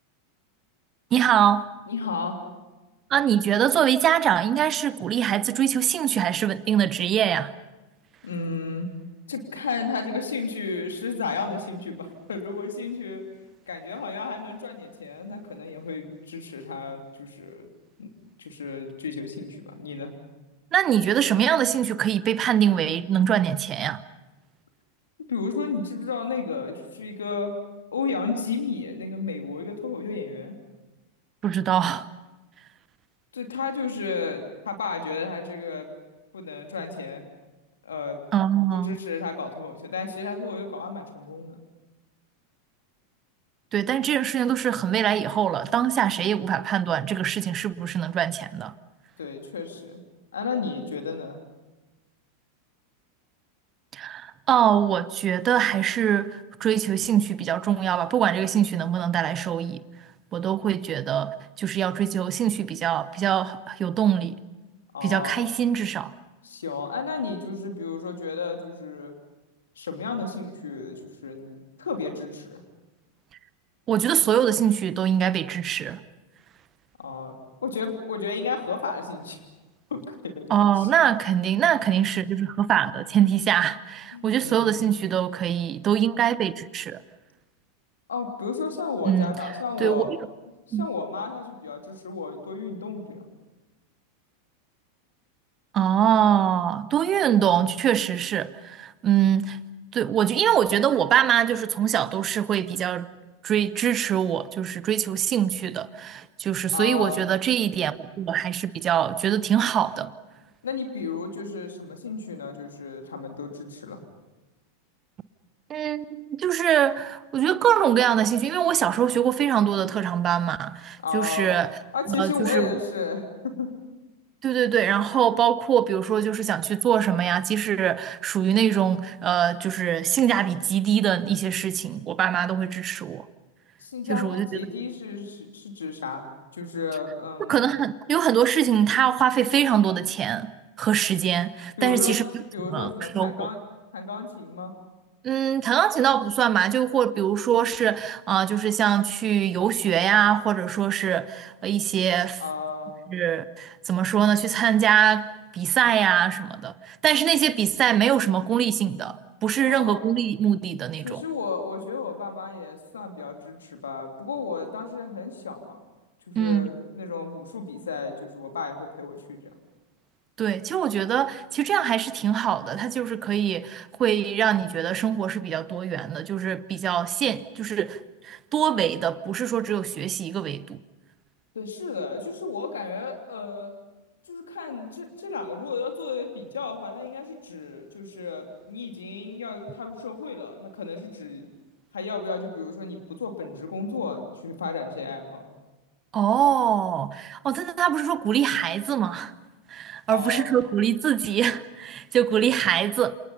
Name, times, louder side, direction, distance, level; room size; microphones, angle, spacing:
voice 1, 1.1-1.7 3.1-7.5 20.7-24.0 31.4-32.1 38.3-39.0 43.7-48.7 53.9-59.8 60.3-64.4 65.0-66.1 73.9-76.0 80.5-87.0 89.0-89.4 89.8-90.2 90.7-90.9 95.7-99.6 99.9-103.1 103.4-110.1 115.7-121.7 122.1-122.8 124.4-133.3 134.1-134.7 137.5-140.5 140.8-142.2 142.7-143.5 145.2-152.4 153.1-155.3 155.5-161.2 166.4-166.7 170.4-180.8 196.1-199.3 199.7-203.2, right 10 dB, 30° right, 0.9 m, -23 dB
voice 2, 1.9-2.4 8.2-8.9 9.3-13.2 13.7-17.7 18.0-18.1 18.4-20.1 25.3-27.6 27.9-30.5 33.3-35.9 36.3-37.2 37.8-38.2 38.8-41.6 49.2-50.0 50.3-51.4 64.9-65.4 66.4-69.1 69.8-72.6 77.0-77.4 77.6-79.4 79.9-80.9 84.1-84.9 88.1-90.1 90.7-93.2 106.7-107.2 110.6-114.0 121.0-121.5 121.9-123.7 133.8-136.2 136.5-137.6 141.8-142.2 142.5-143.6 143.9-144.8 152.4-153.0 159.7-160.1 161.0-165.8 166.3-169.4 181.5-183.7 184.3-191.5 191.9-195.4 200.1-200.5, left 4 dB, 70° left, 3.2 m, -32 dB
28.0 x 27.5 x 5.6 m
figure-of-eight pair, 90°, 0 cm